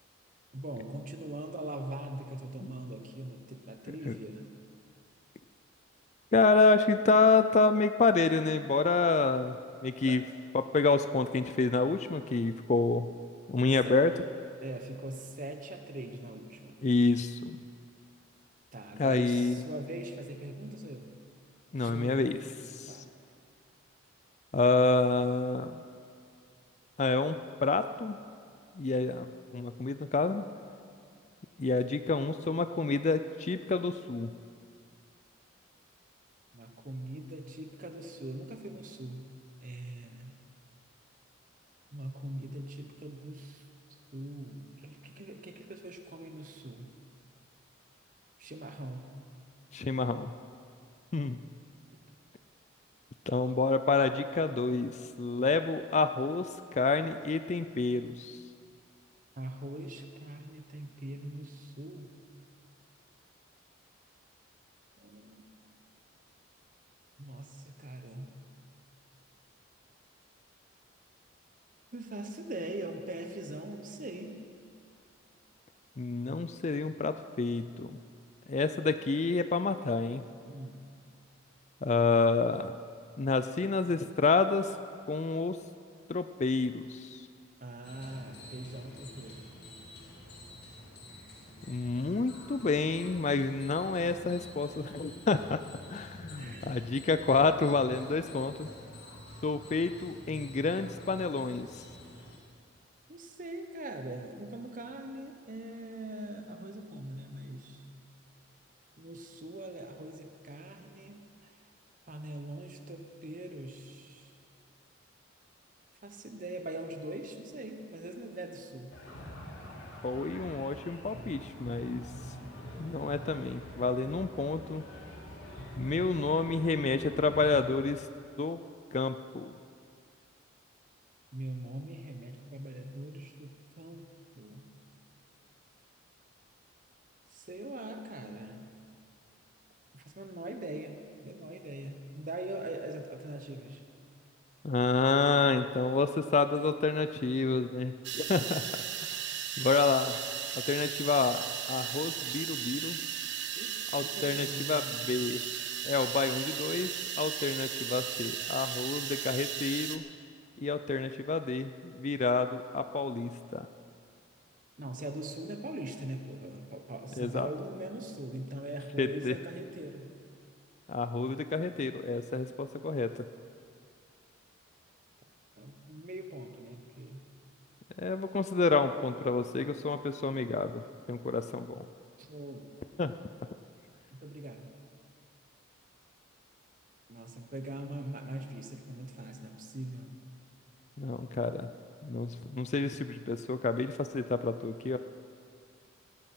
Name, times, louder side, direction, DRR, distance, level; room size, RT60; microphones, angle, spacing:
voice 1, 0.5-4.5 10.1-10.2 13.8-14.0 14.6-16.8 18.7-21.1 21.8-22.2 22.9-23.1 36.5-39.3 39.6-40.4 41.9-43.6 43.9-46.9 48.4-49.1 57.2-57.3 59.4-62.1 65.0-65.5 67.2-68.3 71.9-74.4 80.4-80.8 87.6-89.5 94.1-94.4 96.4-96.9 103.1-107.9 109.0-111.6 112.1-114.3 116.0-119.0 120.2-120.6 131.3-134.1 134.4-134.7 137.3-138.7 139.9-141.0 141.2-143.8 153.5-154.9 164.8-170.1 175.6-177.2 182.2-182.7 184.1-184.7 187.1-190.2, right 1 dB, 40° right, 6 dB, 1.1 m, -42 dB
voice 2, 6.3-9.6 9.8-10.2 10.5-13.1 13.5-14.1 16.8-17.6 19.0-19.6 21.7-22.4 22.7-23.0 24.5-25.8 27.0-28.2 28.8-30.4 31.6-34.3 49.7-50.3 51.1-51.4 53.3-58.4 76.0-78.0 78.5-80.2 81.8-82.8 83.2-84.8 85.1-85.6 86.1-87.3 91.7-95.6 95.9-98.7 99.4-101.8 120.0-122.0 122.8-124.8 125.8-128.1 128.4-128.6 128.9-129.6 144.6-148.7 149.0-150.2 150.7-153.0 153.9-155.4 155.8-156.9 157.2-160.0 160.6-163.7 167.2-167.5 169.0-169.3 170.9-173.1 178.0-181.8 183.0-183.1 191.0-191.7 192.0-195.0, left 3 dB, 35° left, 11 dB, 0.4 m, -28 dB
sound 1, 87.8-102.4, left 1 dB, 55° left, 2.2 m, -49 dB
sound 2, 118.9-127.7, equal, 75° left, 2.9 m, -45 dB
sound 3, 148.0-160.0, right 9 dB, 65° right, 0.7 m, -36 dB
17.0 x 12.0 x 5.7 m, 2.3 s
head